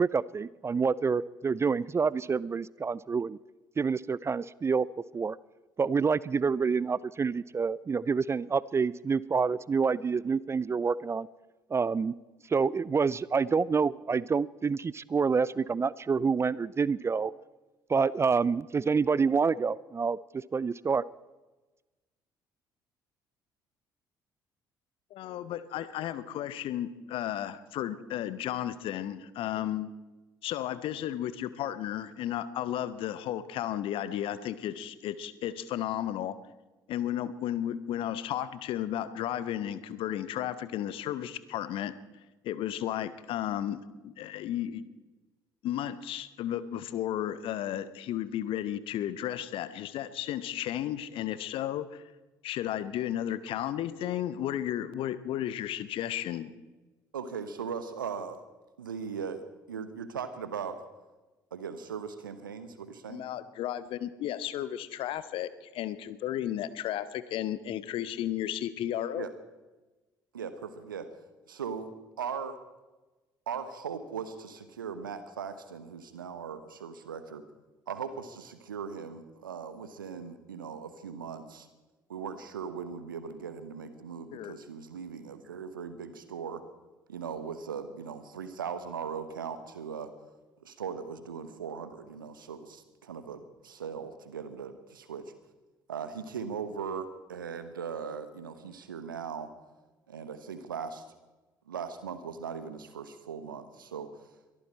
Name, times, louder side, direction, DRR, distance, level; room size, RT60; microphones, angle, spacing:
voice 1, 0.0-3.4 3.8-4.9 5.1-5.4 5.8-11.3 11.7-12.1 12.4-17.3 17.9-21.0, right 5 dB, 25° right, 22 dB, 0.4 m, -27 dB
voice 2, 25.1-29.9 30.4-36.3 36.9-42.0 42.4-44.8 45.6-52.0 52.4-56.5 63.1-69.2 84.3-84.6, left 11 dB, 55° left, 15 dB, 0.9 m, -33 dB
voice 3, 57.1-58.4 58.8-60.8 61.5-63.3 69.2-69.3 70.3-71.1 71.5-72.6 73.5-77.4 77.9-81.7 82.1-86.6 87.1-90.1 90.6-95.3 95.9-99.5 100.1-101.0 101.7-104.3, right 6 dB, 80° right, 11 dB, 1.1 m, -39 dB
23.0 x 13.5 x 4.4 m, 1.2 s
figure-of-eight pair, 50°, 11 cm